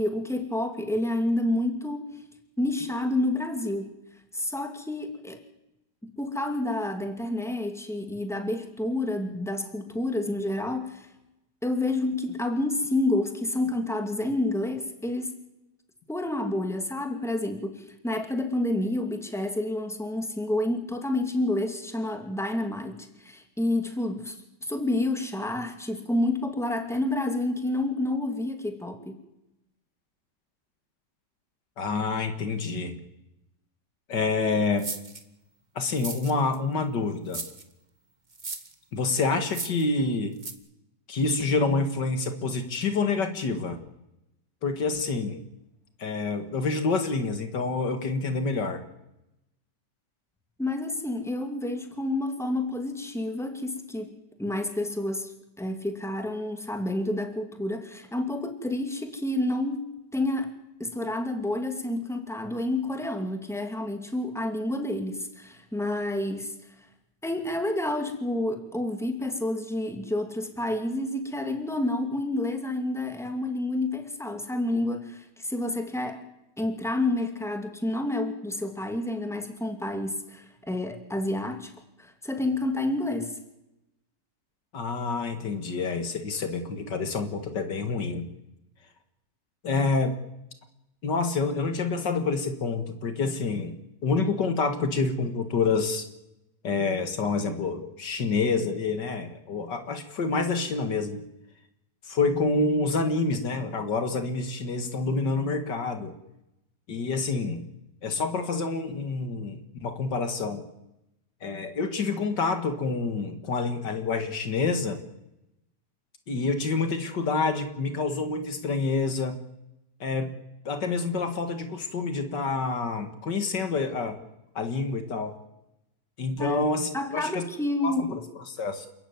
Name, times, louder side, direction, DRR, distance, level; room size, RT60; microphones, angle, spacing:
voice 1, 0.0-2.2 2.6-3.9 4.3-5.4 6.2-11.1 11.6-15.4 16.1-24.4 24.6-29.2 50.6-54.1 54.4-55.3 55.6-60.5 60.8-66.5 67.2-76.2 76.6-81.7 82.0-83.4 126.4-126.7 126.9-128.2, left 1 dB, ahead, 5 dB, 2.6 m, -29 dB
voice 2, 31.8-33.0 34.1-34.8 35.8-37.4 38.9-40.3 41.1-43.8 44.6-45.4 46.0-48.8 84.7-88.2 89.6-90.1 91.0-93.8 94.0-96.1 96.6-101.2 102.0-106.1 106.9-107.6 108.0-110.6 111.4-115.0 116.3-119.4 120.0-120.3 120.7-124.2 124.6-125.3 126.2-127.4 127.8-127.9 128.4-128.9, left 4 dB, 80° left, 7 dB, 2.6 m, -27 dB
sound 1, 34.8-35.2 35.9-36.6 37.3-37.6 38.3-38.7 39.5-39.9 40.4-40.5, right 3 dB, 25° right, 1.7 m, -36 dB
29.0 x 14.0 x 9.5 m, 0.90 s
omnidirectional pair, 1.8 m